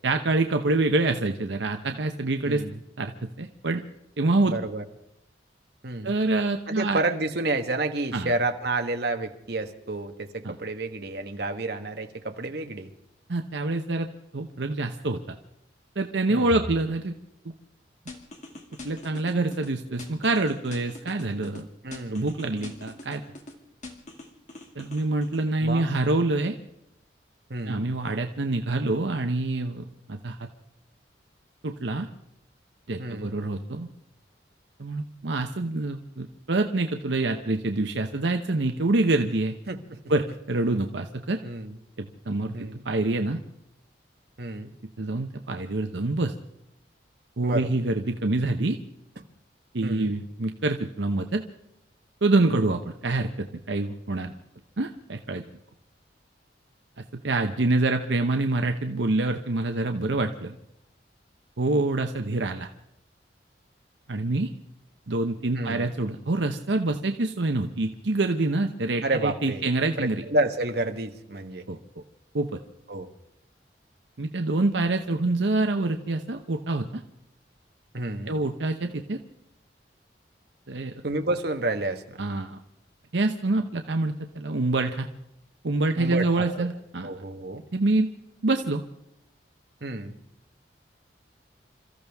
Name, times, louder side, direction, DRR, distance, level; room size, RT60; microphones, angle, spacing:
voice 1, 0.0-2.6 3.0-3.8 4.2-4.5 6.0-7.0 8.1-8.3 10.4-10.6 13.3-14.1 14.3-15.2 16.0-17.2 17.4-17.5 18.8-21.7 22.1-23.2 24.8-26.6 27.7-30.5 31.6-32.1 32.9-33.9 34.8-39.6 40.1-41.4 42.3-43.4 45.0-46.3 47.4-48.8 49.7-51.4 52.2-54.3 54.8-55.4 57.2-60.6 61.6-62.7 64.1-64.5 65.1-70.2 71.7-71.8 72.3-72.6 74.2-76.9 78.3-79.2 80.7-80.9 82.2-82.6 83.1-85.1 85.6-87.1 87.7-88.1 88.4-88.8, right 2 dB, 80° right, 5 dB, 0.9 m, -26 dB
voice 2, 2.4-2.8 4.4-4.8 5.8-6.1 6.7-12.9 16.3-16.5 21.8-22.3 25.6-25.9 27.5-27.9 33.0-33.3 39.7-40.0 41.4-41.8 42.5-42.8 44.4-44.7 47.4-47.7 49.8-50.1 52.5-52.6 65.5-65.9 69.0-69.7 70.0-71.7 72.9-73.1 77.9-78.4 81.0-82.2 86.0-86.7 87.0-87.6 89.8-90.2, right 2 dB, 60° right, 6 dB, 1.4 m, -30 dB
Wako Snares, 18.1-19.7 20.0-21.6 21.9-23.5 23.8-25.4, left 2 dB, 40° left, 2.4 m, -42 dB
28.0 x 14.5 x 3.5 m, 0.79 s
head